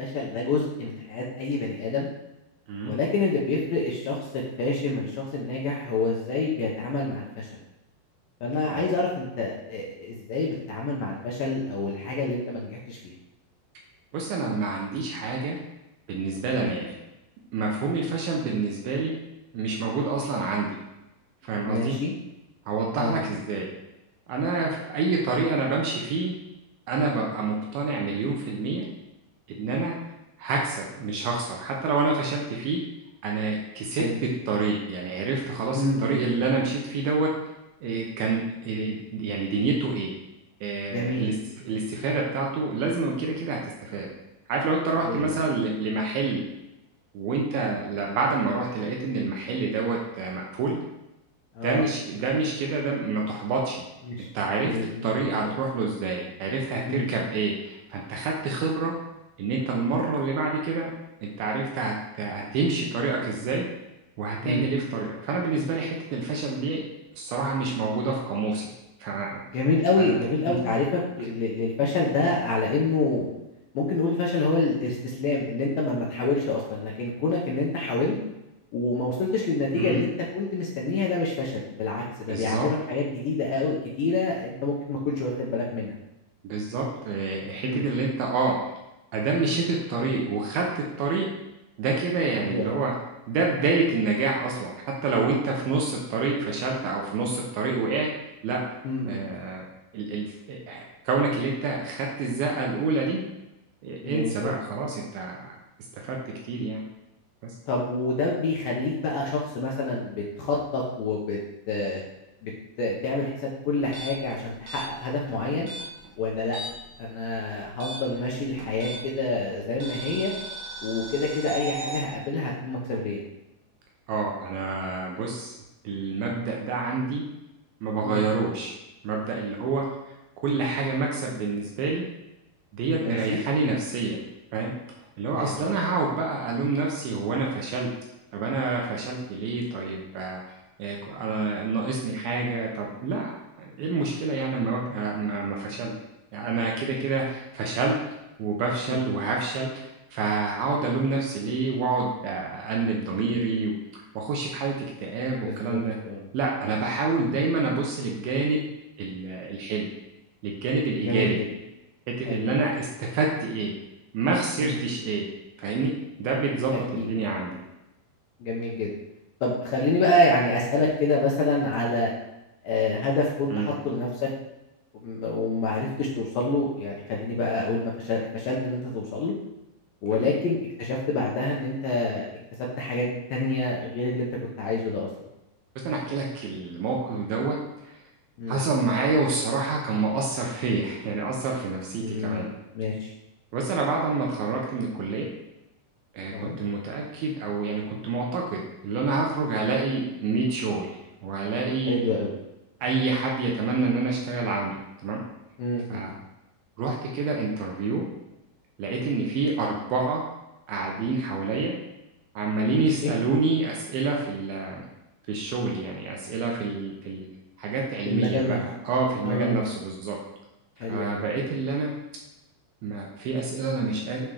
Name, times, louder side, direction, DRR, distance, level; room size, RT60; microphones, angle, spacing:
voice 1, 0.0-2.1 2.9-7.6 8.4-13.1 16.5-16.7 21.6-22.1 23.0-23.2 34.0-34.2 35.8-36.4 40.9-41.3 45.0-45.4 51.6-51.8 54.1-54.3 54.6-55.5 56.9-57.1 64.4-64.7 69.5-73.3 73.7-78.2 78.7-85.9 87.6-87.8 92.3-92.7 98.8-99.4 104.0-104.5 107.7-111.4 111.7-112.0 112.4-112.5 112.8-115.7 116.2-116.6 117.0-120.3 120.8-123.2 128.0-128.2 133.0-133.4 135.4-135.7 146.9-147.1 148.9-149.0 155.5-156.3 157.3-157.4 161.0-161.5 162.3-162.5 164.6-164.8 166.7-167.1 168.4-168.9 169.4-172.1 172.6-174.3 174.9-179.4 180.0-182.3 182.6-184.3 184.6-185.1 188.4-188.6 192.0-193.1 196.3-196.6 201.9-202.3 205.6-206.0 212.7-213.1 218.1-218.6 219.2-219.6 220.8-221.2, left 3 dB, 80° left, -2 dB, 2.2 m, -27 dB
voice 2, 14.1-15.6 16.1-16.9 17.5-19.1 19.5-20.8 21.4-22.0 22.7-23.7 24.3-26.3 26.9-28.9 29.5-30.0 30.4-32.8 33.2-34.1 34.5-37.3 37.8-40.1 40.6-41.3 41.7-44.1 44.5-46.4 47.1-50.8 51.6-53.8 54.3-54.8 55.0-58.9 59.4-60.9 61.2-63.7 64.2-66.8 67.2-68.6 69.0-69.4 70.0-70.2 70.5-70.6 79.7-80.0 82.3-82.7 86.4-88.6 89.1-91.3 91.8-92.9 93.3-98.1 98.4-98.6 99.0-99.7 99.9-103.2 103.8-105.5 105.9-106.2 106.5-106.8 107.4-107.5 124.1-125.5 125.8-127.2 127.8-128.7 129.0-129.8 130.4-132.0 132.7-134.2 134.5-134.7 135.2-137.9 138.3-140.4 140.8-143.3 143.6-145.9 146.3-148.0 148.4-153.7 154.2-154.8 155.0-156.0 156.3-158.6 159.0-159.9 160.4-161.4 162.2-163.7 164.1-165.3 165.6-165.9 166.2-167.6 173.5-173.7 180.1-180.3 185.9-187.6 187.8-187.9 188.5-192.5 193.5-195.3 196.1-200.9 201.2-202.0 202.8-204.8 205.0-205.2 205.9-206.1 206.8-208.0 208.8-210.2 210.7-211.7 212.4-214.8 215.3-217.3 217.6-220.2 220.9-221.9 222.8-224.3, right 3 dB, 80° right, -1 dB, 2.3 m, -27 dB
sound 1, 113.8-117.0 117.2-119.3 119.8-122.0, right 2 dB, 60° right, 2.3 m, -37 dB
9.4 x 3.2 x 3.3 m, 0.94 s
omnidirectional pair, 4.8 m